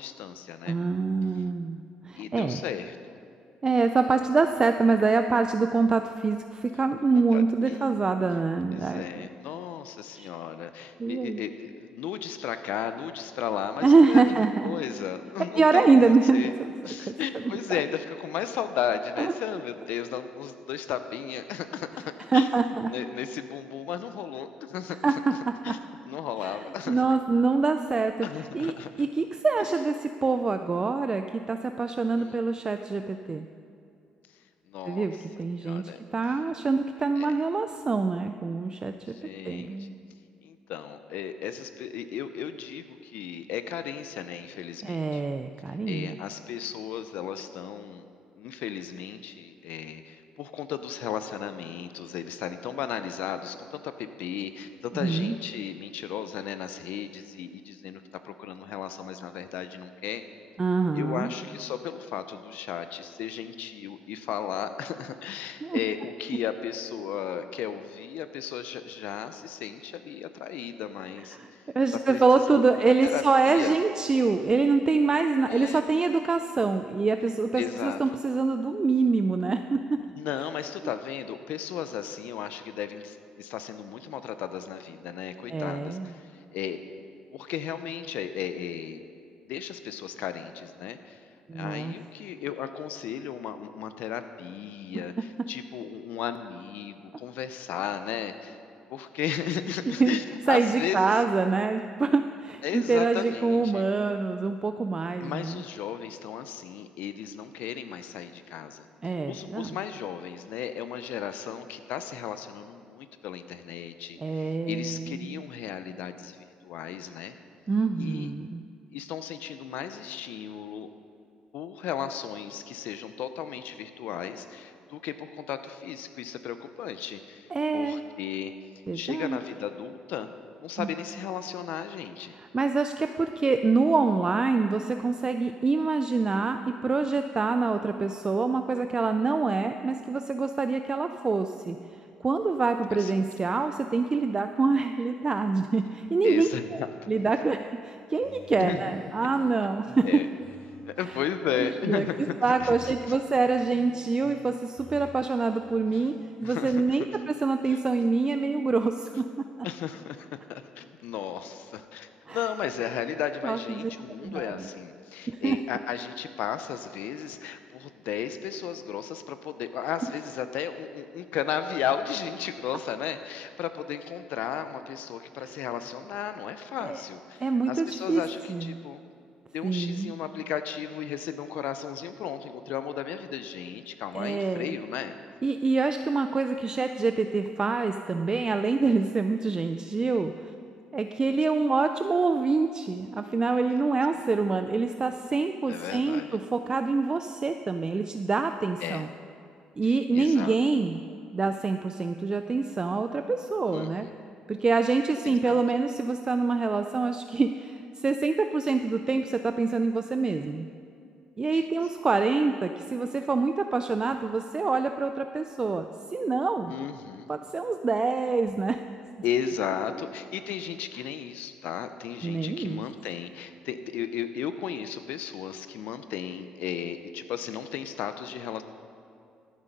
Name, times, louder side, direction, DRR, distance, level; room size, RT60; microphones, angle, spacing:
voice 1, 0.0-0.8 1.3-1.4 2.2-3.2 7.3-8.1 8.7-14.3 14.6-16.5 16.8-25.2 25.6-25.8 26.1-27.2 28.2-29.1 32.2-32.4 34.7-35.2 35.6-36.0 37.2-37.4 39.1-39.9 40.4-45.3 45.7-48.1 48.4-60.2 60.9-71.6 72.1-73.8 75.5-75.9 77.6-78.2 80.1-86.8 87.3-89.0 89.4-91.3 91.5-98.6 98.9-101.2 102.6-103.9 105.2-117.3 118.0-118.3 118.9-120.9 121.5-128.5 128.9-130.3 130.6-132.4 142.3-142.5 142.9-143.1 146.2-146.9 148.6-148.8 150.0-150.3 150.9-152.3 152.6-153.2 155.9-156.1 156.4-157.0 157.7-157.8 159.6-179.0 179.5-185.1 188.8-189.0 194.1-194.2 195.7-196.4 198.8-199.1 199.8-200.6 203.7-204.1 205.2-205.8 211.5-211.7 216.7-217.3 219.2-228.6, left 9 dB, 85° left, 11 dB, 0.6 m, -35 dB
voice 2, 0.7-2.6 3.6-9.0 10.1-10.3 11.0-11.4 13.8-14.7 15.6-16.7 17.0-17.1 19.2-19.3 22.3-22.9 25.0-25.3 25.7-25.8 26.4-26.5 26.9-28.7 29.0-33.5 34.9-35.1 35.4-35.8 36.1-39.1 39.4-39.9 44.8-46.2 55.0-55.3 60.6-61.3 65.6-65.8 71.3-71.5 71.8-80.0 85.5-86.1 91.5-92.0 100.0-100.2 100.5-105.6 109.0-109.7 114.2-115.4 117.7-118.6 127.5-128.0 128.9-129.4 130.8-130.9 132.3-141.8 142.2-146.5 147.1-150.1 151.6-152.1 152.4-156.1 156.4-159.3 159.6-159.7 162.3-162.4 163.4-163.9 164.2-164.7 165.3-165.6 176.9-177.0 177.4-178.2 178.5-178.7 179.6-180.1 184.1-184.7 185.4-190.5 190.9-199.1 199.8-201.0 201.3-204.1 204.5-210.7 211.4-216.7 217.3-218.8 222.2-222.8, right 4 dB, 30° right, 8 dB, 0.4 m, -25 dB
sound 1, 148.2-156.9, left 1 dB, 40° left, 2.5 m, -51 dB
13.5 x 7.3 x 5.3 m, 2.5 s
cardioid pair, 95°, 3 cm